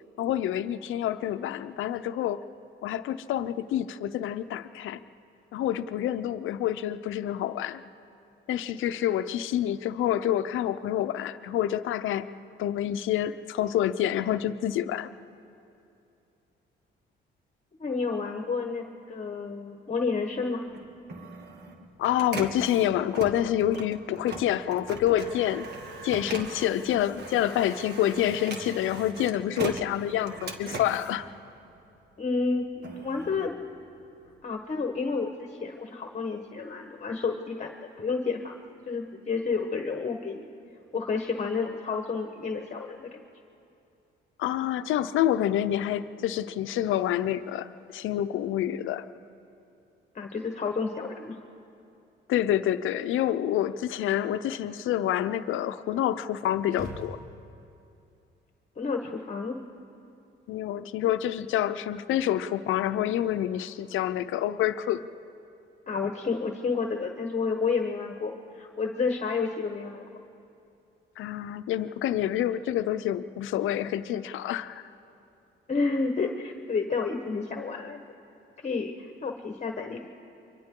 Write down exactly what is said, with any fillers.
然后我以为一天要认完，完了之后我还不知道那个地图在哪里打开，然后我就不认路，然后我就觉得不是很好玩。但是就是我去悉尼之后，就我看我朋友玩，然后我就大概懂了一些操作键，然后就自己玩。那你有玩过那个模拟人生吗？啊，我之前也玩过，但是由于不会建房子，给我建建生气了，建了建了半天，给我建生气的，然后建的不是我想要的样子，我就算了。嗯，玩这个啊，但是我因为我之前我是好多年前玩的，玩手机版的，不用建房子，就是直接是有个人物给你，我很喜欢那种操纵里面的小人的感觉。啊，这样子，那我感觉你还就是挺适合玩那个《星露谷物语》的。啊，就是操纵小人嘛。对对对对，因为我之前我之前是玩那个胡闹厨房比较多。胡闹厨房，你有听说就是叫什么分手厨房，然后英文名是叫那个 Overcook。啊，我听我听过这个，但是我我也没玩过，我这啥游戏都没玩过。啊，也我感觉这个这个东西无所谓，很正常。对，但我一直很想玩，可以，那我可以下载那个。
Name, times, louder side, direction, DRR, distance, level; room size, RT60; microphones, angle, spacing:
voice 1, 0.2-2.4 2.8-5.0 5.5-7.8 8.5-12.3 12.6-15.1 22.0-25.6 26.0-31.3 44.4-49.1 52.3-57.2 60.5-65.0 71.2-74.9, left 11 dB, 85° left, 11 dB, 0.7 m, -27 dB
voice 2, 17.8-20.6 32.2-32.7 33.0-33.6 34.4-38.6 38.9-40.5 40.9-43.2 50.1-51.4 58.8-59.6 65.9-70.0 75.7-78.0 78.6-78.9 79.2-80.1, left 4 dB, 35° left, 4 dB, 1.2 m, -30 dB
Printer, 20.7-32.1 32.6-34.4, right 3 dB, 55° right, 1.7 m, -40 dB
sound 1, 56.7-57.7, equal, 40° right, 4.6 m, -42 dB
29.0 x 23.5 x 3.8 m, 2.7 s
cardioid pair, 90°, 20 cm